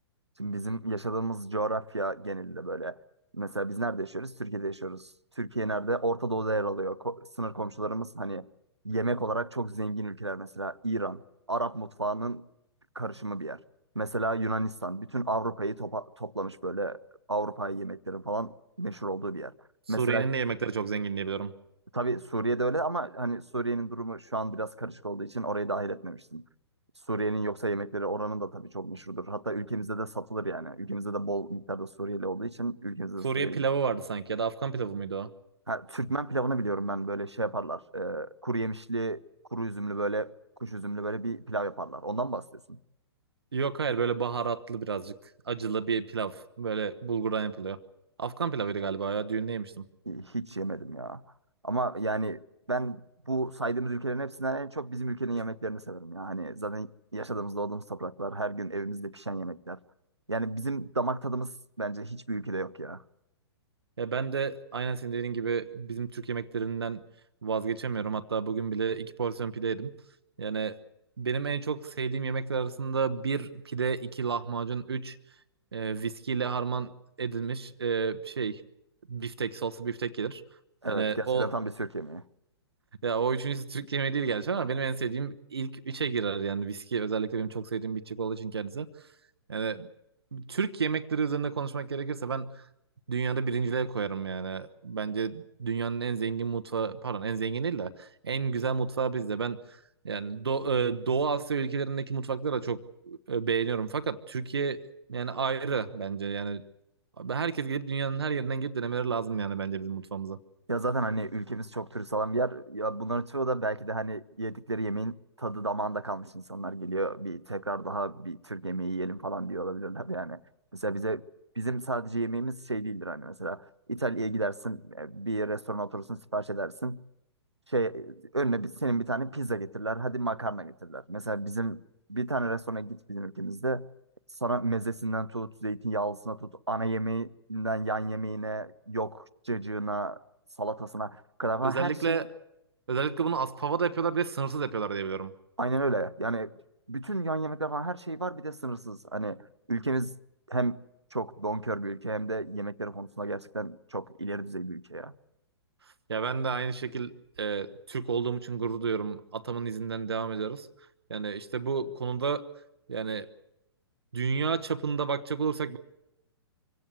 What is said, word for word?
Şimdi bizim yaşadığımız coğrafya genelinde böyle. Mesela biz nerede yaşıyoruz? Türkiye'de yaşıyoruz. Türkiye nerede? Orta Doğu'da yer alıyor. Ko- sınır komşularımız hani yemek olarak çok zengin ülkeler. Mesela İran, Arap mutfağının karışımı bir yer. Mesela Yunanistan, bütün Avrupa'yı topa- toplamış böyle Avrupa yemekleri falan meşhur olduğu bir yer. Suriye'nin Mesela de yemekleri çok zengin diye biliyorum. tabii Suriye'de öyle ama hani Suriye'nin durumu şu an biraz karışık olduğu için orayı dahil etmemiştim. Suriye'nin yoksa yemekleri oranın da tabii çok meşhurdur. Hatta ülkemizde de satılır yani. Ülkemizde de bol miktarda Suriyeli olduğu için ülkemizde de Suriye Suriyeli. pilavı vardı sanki ya da Afgan pilavı mıydı o? Ha, Türkmen pilavını biliyorum ben böyle şey yaparlar. Ee, kuru yemişli, kuru üzümlü böyle kuş üzümlü böyle bir pilav yaparlar. Ondan mı bahsediyorsun? Yok hayır böyle baharatlı birazcık acılı bir pilav. Böyle bulgurdan yapılıyor. Afgan pilavıydı galiba ya düğünde yemiştim. Hiç yemedim ya. Ama yani ben bu saydığımız ülkelerin hepsinden en çok bizim ülkenin yemeklerini severim. Yani zaten yaşadığımız, doğduğumuz topraklar, her gün evimizde pişen yemekler. Yani bizim damak tadımız bence hiçbir ülkede yok ya. Ya ben de aynen senin dediğin gibi bizim Türk yemeklerinden vazgeçemiyorum. Hatta bugün bile iki porsiyon pide yedim. Yani benim en çok sevdiğim yemekler arasında bir pide, iki lahmacun, üç e, viskiyle harman edilmiş e, şey biftek, soslu biftek gelir. Evet, Yani gerçekten o tam bir Türk yemeği. ya o üçüncüsü Türk yemeği değil gerçi ama benim en sevdiğim ilk üçe girer yani viski özellikle benim çok sevdiğim bir içecek olduğu için kendisi. Yani Türk yemekleri üzerinde konuşmak gerekirse ben dünyada birinciliğe koyarım yani. Bence dünyanın en zengin mutfağı, pardon en zengin değil de en güzel mutfağı bizde. Ben yani Do e, Doğu Asya ülkelerindeki mutfakları da çok e, beğeniyorum. Fakat Türkiye yani ayrı bence yani. Herkes gelip dünyanın her yerinden gelip denemeleri lazım yani bence bizim mutfağımıza. Ya zaten hani ülkemiz çok turist alan bir yer. Ya bunların çoğu da belki de hani yedikleri yemeğin tadı damağında kalmış insanlar geliyor. Bir tekrar daha bir Türk yemeği yiyelim falan diyor olabilirler yani. Mesela bize bizim sadece yemeğimiz şey değildir hani mesela İtalya'ya gidersin e, bir restorana oturursun sipariş edersin. Şey önüne bir, senin bir tane pizza getirirler. Hadi makarna getirirler. Mesela bizim bir tane restorana git bizim ülkemizde. Sana mezesinden tut, zeytinyağlısına tut, ana yemeğinden yan yemeğine, yok cacığına, salatasına kadar falan her şey Özellikle özellikle bunu Aspava'da yapıyorlar bir de sınırsız yapıyorlar diye biliyorum. aynen öyle. Yani bütün yan yemekler falan her şey var bir de sınırsız. Hani ülkemiz hem çok bonkör bir ülke hem de yemekleri konusunda gerçekten çok ileri düzey bir ülke ya. Ya ben de aynı şekil e, Türk olduğum için gurur duyuyorum. Atamın izinden devam ediyoruz. Yani işte bu konuda yani dünya çapında bakacak olursak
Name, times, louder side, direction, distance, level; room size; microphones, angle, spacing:
voice 1, 0.4-3.0 3.3-8.5 8.8-11.2 11.5-12.5 12.9-13.6 13.9-17.0 17.3-19.5 19.9-20.3 21.9-26.4 27.1-33.7 35.7-39.2 39.5-40.3 40.6-42.8 50.1-51.2 51.6-52.4 52.7-59.8 60.3-63.0 80.8-82.2 110.7-120.4 120.7-121.2 121.6-127.0 127.7-131.8 132.1-133.9 134.4-140.2 140.6-142.3 145.6-146.5 146.9-149.4 149.7-150.2 150.5-150.8 151.1-155.1, right 2 dB, 90° right, 0.9 m, -32 dB
voice 2, 20.0-21.5 33.2-35.3 43.5-45.1 45.5-47.8 48.2-49.8 64.0-67.0 67.4-69.9 70.4-70.8 71.2-75.2 75.7-76.9 77.2-78.6 79.1-80.4 80.8-81.5 83.0-88.9 89.5-89.9 90.3-92.6 93.1-99.8 100.0-104.8 105.1-106.6 107.2-110.4 141.6-142.3 142.9-145.3 156.1-160.7 161.1-162.5 162.9-163.3 164.1-165.8, right 5 dB, 65° right, 1.1 m, -31 dB
25.0 x 17.5 x 8.3 m
figure-of-eight pair, 120°, 14 cm